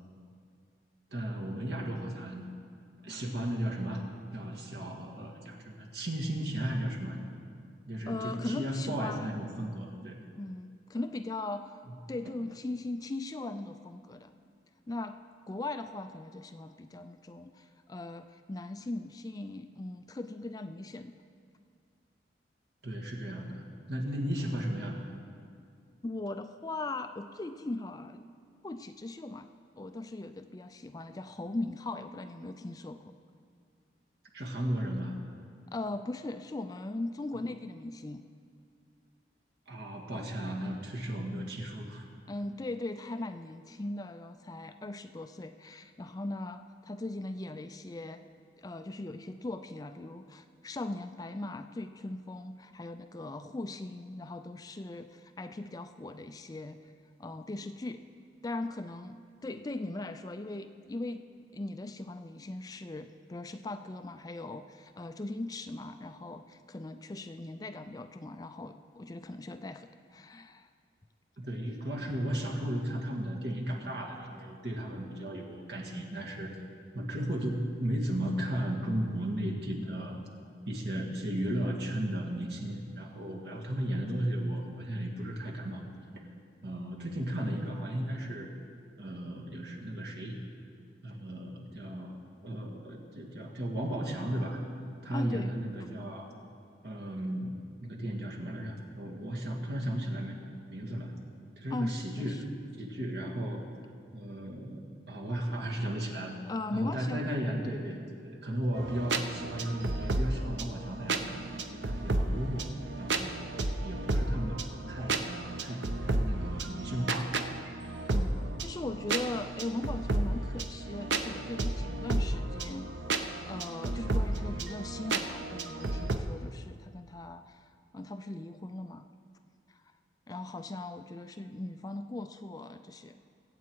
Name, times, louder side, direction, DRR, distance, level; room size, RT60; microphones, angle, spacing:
voice 1, 1.1-2.5 3.0-4.0 4.3-7.2 7.8-10.2 11.9-12.0 22.8-25.1 34.3-35.2 39.7-42.1 71.4-76.5 76.9-80.2 80.7-85.8 86.2-86.3 86.6-88.5 89.0-90.4 91.0-92.2 92.4-94.6 95.0-96.3 96.8-97.5 97.8-100.4 100.7-101.1 101.6-102.5 102.8-103.6 104.1-106.4 106.7-112.7 113.0-113.5 113.8-114.6 114.9-117.3, right 1 dB, 65° right, 0 dB, 1.8 m, -35 dB
voice 2, 8.1-9.4 10.4-11.7 12.1-14.3 14.9-15.2 15.5-21.2 26.0-28.3 28.6-33.1 35.7-38.2 40.1-40.3 42.3-48.2 48.6-56.9 57.2-58.0 58.4-61.2 61.5-70.7 95.1-95.5 101.7-102.4 106.5-107.2 118.1-122.9 123.4-129.1 129.7-129.8 130.3-133.2, left 2 dB, 20° left, 8 dB, 0.4 m, -39 dB
sound 1, 108.8-126.2, right 2 dB, 85° right, 0.8 m, -33 dB
22.5 x 8.3 x 4.6 m, 2.3 s
head